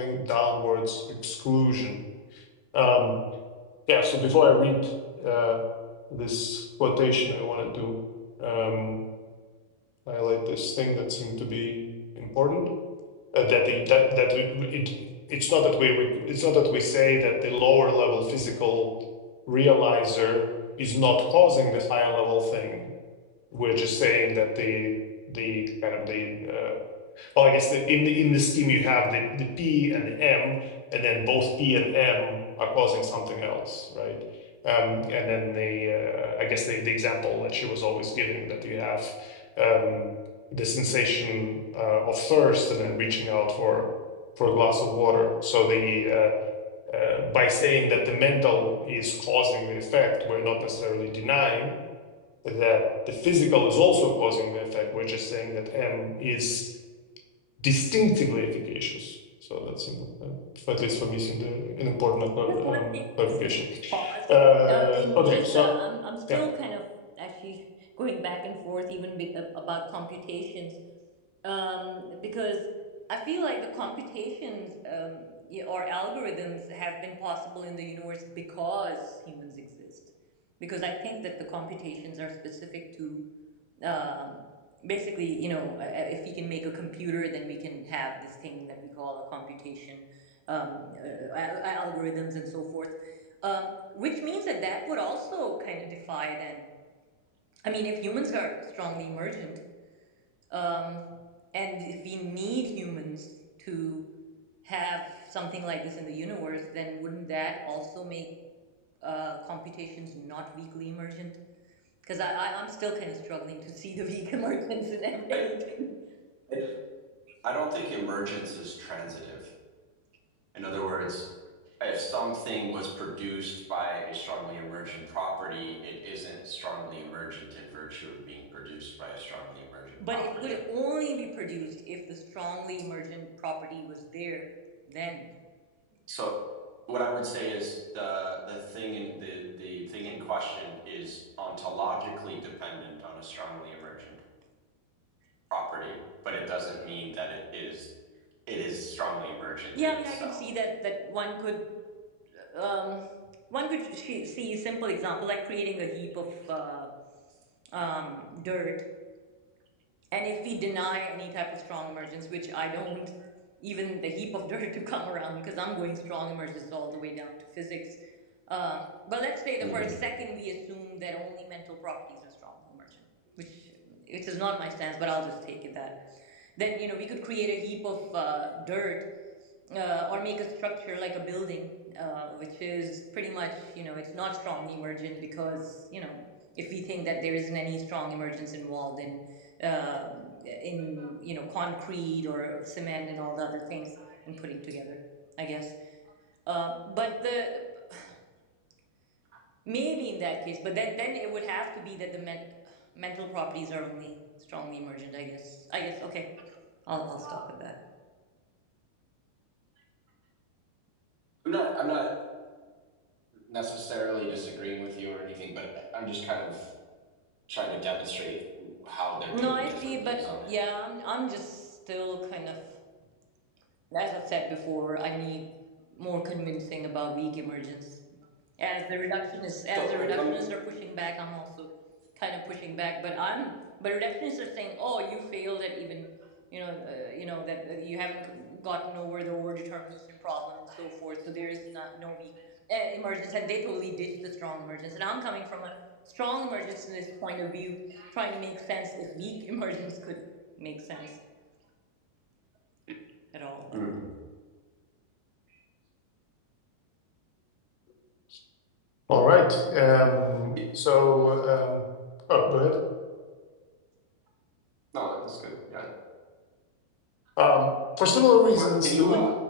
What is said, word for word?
downwards exclusion. Um, yeah, so before I read uh, this quotation, I wanted to um, highlight this thing that seemed to be important. Uh, that the, that that it, it it's not that we it's not that we say that the lower level physical realizer is not causing this higher level thing. We're just saying that the the kind of the uh, well, I guess the, in the in the scheme you have the, the P and the M, and then both P and M are causing something else, right? Um, and then the uh, I guess the, the example that she was always giving, that you have um, the sensation uh, of thirst and then reaching out for for a glass of water. So the uh, uh, by saying that the mental is causing the effect, we're not necessarily denying that the physical is also causing the effect. We're just saying that M is distinctively efficacious. So that's, uh, at least for me, seemed an important um, clarification. Uh, okay, so I'm, I'm still yeah. kind of actually going back and forth even about computations, um, because I feel like the computations um, or algorithms have been possible in the universe because humans exist. Because I think that the computations are specific to, um, basically, you know, if we can make a computer, then we can have this thing that we call a computation, um, uh, algorithms and so forth. Um, which means that that would also kind of defy then. I mean, if humans are strongly emergent, um, and if we need humans to have something like this in the universe, then wouldn't that also make Uh, computations not weakly emergent? Because I, I, I'm still kind of struggling to see the weak emergence in everything. I don't think emergence is transitive. In other words, if something was produced by a strongly emergent property, it isn't strongly emergent in virtue of being produced by a strongly emergent but property. But it would only be produced if the strongly emergent property was there then. So what I would say is the the thing in the, the thing in question is ontologically dependent on a strongly emergent property, but it doesn't mean that it is it is strongly emergent. Yeah, I mean, I can see that that one could um, one could see a simple example like creating a heap of uh, um, dirt, and if we deny any type of strong emergence, which I don't. Even the heap of dirt to come around, because I'm going strong emergence all the way down to physics. Uh, but let's say that for a second we assume that only mental properties are strongly emergent, which it is not my stance, but I'll just take it that. Then, you know, we could create a heap of uh, dirt uh, or make a structure like a building, uh, which is pretty much, you know, it's not strongly emergent because, you know, if we think that there isn't any strong emergence involved in uh, in, you know, concrete or cement and all the other things and putting together, I guess. Uh, but the, maybe in that case, but then, then it would have to be that the men, mental properties are only strongly emergent, I guess. I guess, okay, I'll, I'll stop with that. I'm not, I'm not necessarily disagreeing with you or anything, but I'm just kind of trying to demonstrate how they're no, I see, but yeah, I'm, I'm just still kind of, as I've said before, I need more convincing about weak emergence. As the reductionists, as the reductionists are pushing back, I'm also kind of pushing back. But I'm, but reductionists are saying, oh, you failed at even, you know, uh, you know that uh, you haven't gotten over the overdetermination problem and so forth. So there is not no weak uh, emergence, and they totally ditched the strong emergence. And I'm coming from a strong emergence in this point of view, trying to make sense if weak emergence could make sense at all. Mm. All right. Um, so, uh, oh, go ahead. No, that's good. Yeah. Um, for similar reasons.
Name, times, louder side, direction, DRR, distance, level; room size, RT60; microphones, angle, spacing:
voice 1, 0.0-2.0 2.4-2.5 2.7-3.1 3.9-5.6 6.1-7.9 8.4-9.0 10.1-11.9 12.2-12.6 13.3-18.9 19.5-20.5 20.8-22.9 23.5-24.9 25.3-26.8 27.2-34.2 34.6-40.1 40.5-43.8 44.4-46.3 46.9-51.7 52.4-56.7 57.6-59.2 59.5-62.9 63.2-64.0 64.3-65.7 66.3-66.4 259.1-261.8 262.3-262.8 267.4-267.7 268.0-269.2, left 5 dB, 80° left, 3 dB, 2.8 m, -24 dB
voice 2, 62.5-63.6 63.9-64.3 64.7-66.8 67.2-67.6 68.0-70.7 71.4-72.7 73.1-78.2 78.5-79.9 80.6-83.2 83.8-84.4 84.8-90.0 90.5-96.6 97.6-99.6 100.5-101.0 101.5-103.3 103.6-104.0 104.7-108.3 109.0-111.3 112.1-115.6 130.0-134.4 134.9-135.3 149.7-151.7 152.3-153.1 153.5-156.9 157.7-158.9 160.1-163.1 163.6-168.1 168.5-172.9 173.4-179.0 179.7-186.2 186.6-193.9 194.3-195.0 195.4-195.7 196.5-198.2 199.7-204.2 204.5-206.3 206.9-207.7 219.3-222.8 223.9-225.5 226.0-227.9 228.6-230.4 230.8-231.7 232.2-236.1 236.5-242.3 242.7-245.8 246.1-247.8 248.1-250.2 250.6-251.1 253.3-253.7, right 3 dB, 80° right, 4 dB, 2.0 m, -34 dB
voice 3, 117.4-119.5 120.5-121.3 121.8-130.2 136.1-136.3 136.9-144.2 145.5-146.0 146.2-147.9 148.5-150.4 169.6-169.9 185.4-185.5 191.0-191.1 194.0-194.1 207.2-207.4 211.4-212.2 213.5-216.7 217.5-220.5 229.7-230.3 240.7-240.9 241.4-241.5 247.9-248.1 250.9-251.1 253.7-254.1 260.6-260.7 264.9-265.9 268.6-269.4, right 3 dB, 65° right, -3 dB, 1.6 m, -35 dB
6.0 x 3.2 x 5.5 m, 1.5 s
omnidirectional pair, 4.6 m